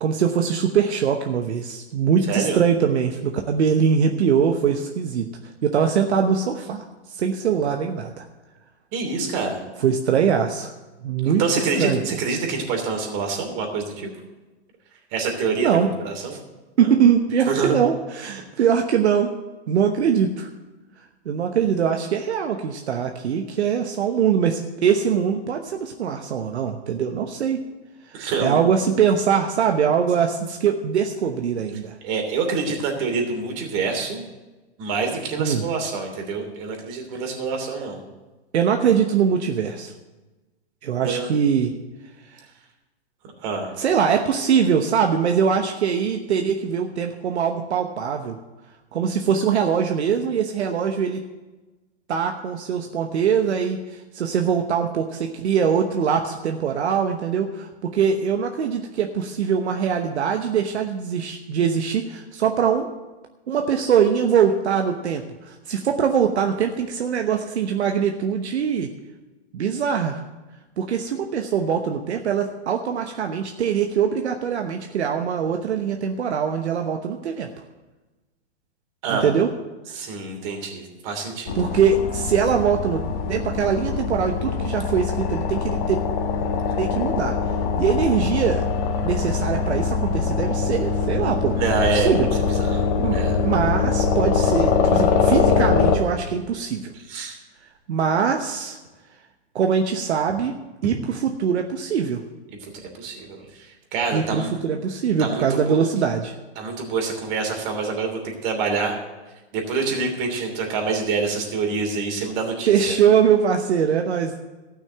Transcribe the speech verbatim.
como se eu fosse Super Choque uma vez. Muito Sério? estranho também. Meu cabelinho arrepiou, foi esquisito. E eu tava sentado no sofá, sem celular nem nada. Que isso, cara? Foi estranhaço. Muito então você acredita, estranho. você acredita que a gente pode estar numa simulação? Alguma coisa do tipo? Essa é a teoria não. da computação? Pior que não. Pior que não. Não acredito. Eu não acredito. Eu acho que é real que a gente está aqui, que é só um mundo. Mas esse mundo pode ser uma simulação ou não, entendeu? Não sei. É algo a se pensar, sabe? É algo a se descobrir ainda. É, eu acredito na teoria do multiverso mais do que na hum. simulação, entendeu? Eu não acredito muito na simulação, não. Eu não acredito no multiverso. Eu acho é. que... Ah. Sei lá, é possível, sabe? Mas eu acho que aí teria que ver o tempo como algo palpável. Como se fosse um relógio mesmo, e esse relógio, ele tá com os seus ponteiros, aí se você voltar um pouco, você cria outro lapso temporal, entendeu? Porque eu não acredito que é possível uma realidade deixar de, desistir, de existir só para um, uma pessoinha voltar no tempo. Se for para voltar no tempo, tem que ser um negócio assim de magnitude bizarra. Porque se uma pessoa volta no tempo, ela automaticamente teria que obrigatoriamente criar uma outra linha temporal onde ela volta no tempo. Ah, entendeu? Sim, entendi. Faz sentido. Porque se ela volta no tempo, aquela linha temporal e tudo que já foi escrito ali tem que, ter, tem que mudar. E a energia necessária para isso acontecer deve ser, sei lá, pô. Não, é, é impossível. É. Mas pode ser, fisicamente eu acho que é impossível. Mas, como a gente sabe, ir pro futuro é possível. Ir pro futuro é possível. Cara, ir tá pro futuro é possível, tá por causa da velocidade. Tá muito boa essa conversa, Rafael, mas agora eu vou ter que trabalhar. Depois eu te ligo pra gente trocar mais ideia dessas teorias aí, você me dá notícia. Fechou, meu parceiro, é nóis.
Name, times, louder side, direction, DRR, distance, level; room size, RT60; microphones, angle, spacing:
voice 1, 0.0-5.3 5.6-8.3 9.8-10.7 11.0-12.0 15.6-15.9 16.3-16.4 16.8-19.3 19.7-20.5 21.2-27.6 28.1-32.0 35.4-35.6 38.5-39.9 40.8-41.7 43.8-48.4 48.9-51.2 52.1-62.9 63.5-68.9 69.5-70.2 70.8-77.5 79.1-79.5 81.5-83.0 83.3-86.0 86.8-87.4 87.8-88.6 89.0-91.6 91.9-92.3 93.0-93.2 93.4-96.9 97.9-98.8 99.5-100.5 100.8-102.2 104.1-106.3 112.6-114.4, right 7 dB, 80° right, 4 dB, 1.1 m, -22 dB
voice 2, 2.3-2.6 8.9-9.6 11.2-14.1 15.1-15.7 16.0-16.4 16.8-16.9 17.5-17.8 28.1-28.6 32.0-34.2 34.8-38.0 41.0-41.3 43.4-43.7 79.0-79.3 79.9-81.5 91.5-92.1 92.6-92.8 93.1-93.4 97.1-97.4 102.6-104.6 105.2-105.8 106.6-108.9 109.5-112.9, right 4 dB, 45° right, 3 dB, 3.1 m, -26 dB
sound 1, 81.5-96.0, left 5 dB, 50° left, 1.6 m, -23 dB
14.0 x 6.3 x 7.8 m, 1.2 s
hypercardioid pair, 130°, 33 cm